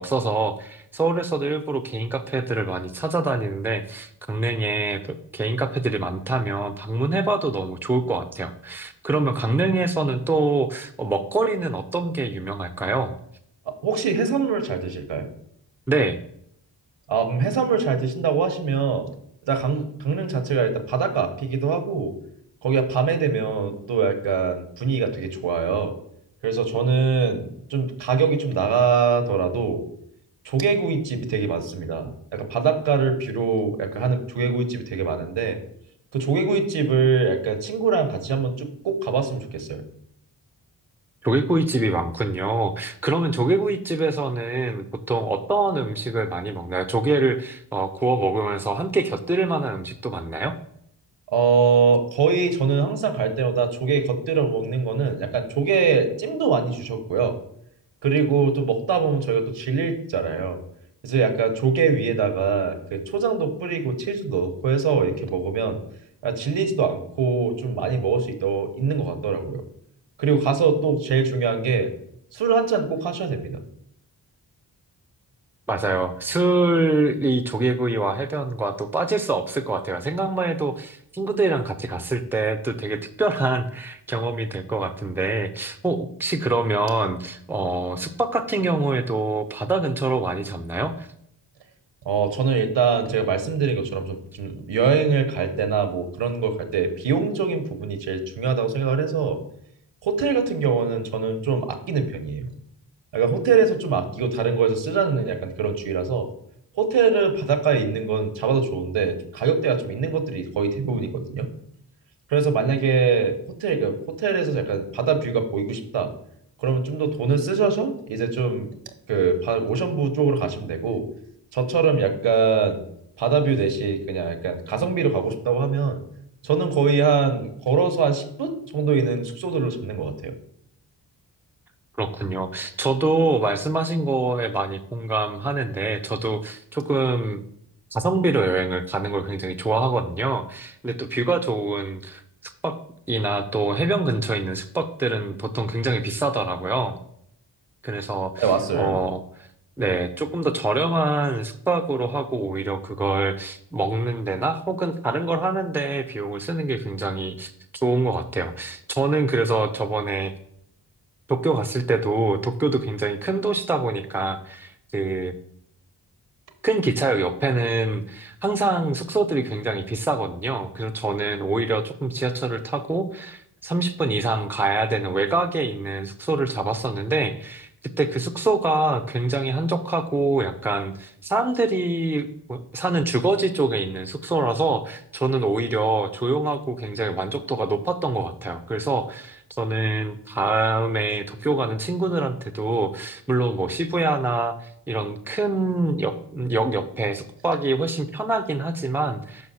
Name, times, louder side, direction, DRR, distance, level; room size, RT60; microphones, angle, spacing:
voice 1, 0.0-13.1 15.9-16.2 41.2-50.5 75.7-91.1 132.0-137.4 137.9-142.8 143.1-147.0 147.8-149.2 149.8-160.3 161.3-165.3 166.6-177.7 178.0-194.5 194.9-199.5, right 2 dB, 5° right, 8 dB, 0.6 m, -25 dB
voice 2, 13.7-15.3 17.1-19.1 19.4-22.1 22.6-25.9 26.4-29.9 30.4-35.6 36.1-39.8 51.3-57.4 58.0-60.6 61.0-65.8 66.2-69.6 70.2-71.9 72.3-73.6 92.1-99.4 100.0-102.5 103.1-106.3 106.8-111.5 112.3-116.1 116.6-118.7 119.1-121.0 121.5-122.8 123.2-126.0 126.4-130.3 148.4-149.0, right 6 dB, 85° right, 7 dB, 1.0 m, -23 dB
6.3 x 5.1 x 4.2 m, 0.71 s
cardioid pair, 55°, 42 cm